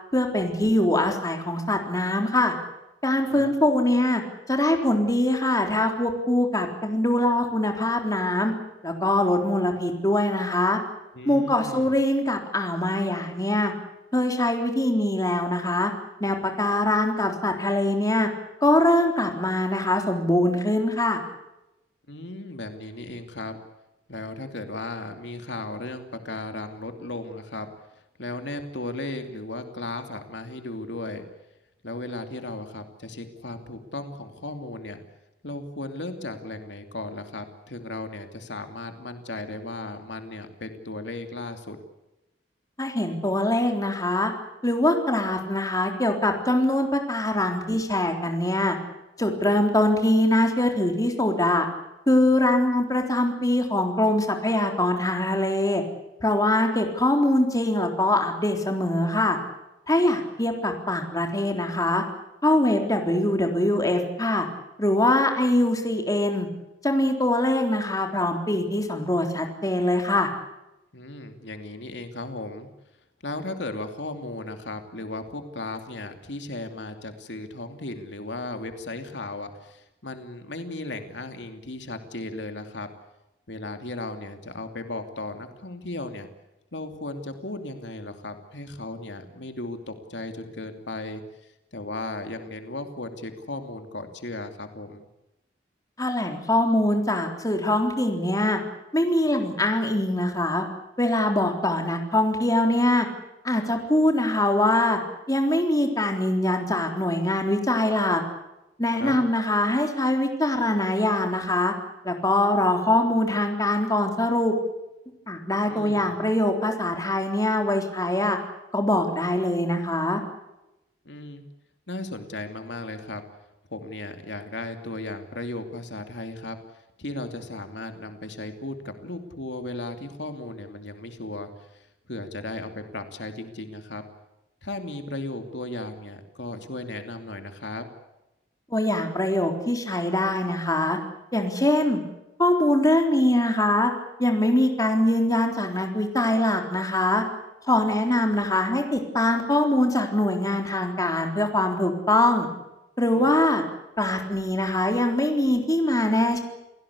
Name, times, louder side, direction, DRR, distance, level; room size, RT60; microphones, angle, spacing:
voice 1, 0.1-2.5 3.0-4.2 4.5-8.5 8.8-10.8 11.3-13.7 14.1-15.9 16.2-18.3 18.6-21.2 42.8-44.3 44.6-48.8 49.2-51.7 52.1-55.8 56.2-59.4 59.9-62.0 62.4-64.5 64.8-66.5 66.8-70.3 96.0-98.6 98.9-100.6 101.0-103.1 103.4-105.0 105.3-108.2 108.8-111.7 112.0-114.5 115.3-118.4 118.7-120.2 138.7-141.0 141.3-142.0 142.4-143.9 144.2-147.2 147.7-152.5 153.0-153.6 154.0-156.4, left 1 dB, 20° left, 4 dB, 3.7 m, -23 dB
voice 2, 11.1-11.9 22.1-23.6 24.1-27.7 28.2-31.2 31.8-35.0 35.4-41.8 70.9-72.7 73.2-82.9 83.5-86.3 86.7-91.2 91.7-95.1 108.9-109.1 115.7-116.1 121.0-121.4 121.9-123.2 123.7-126.6 127.0-134.0 134.6-137.9 153.1-153.3, left 2 dB, 80° left, 7 dB, 2.7 m, -36 dB
29.5 x 17.5 x 8.4 m, 0.95 s
head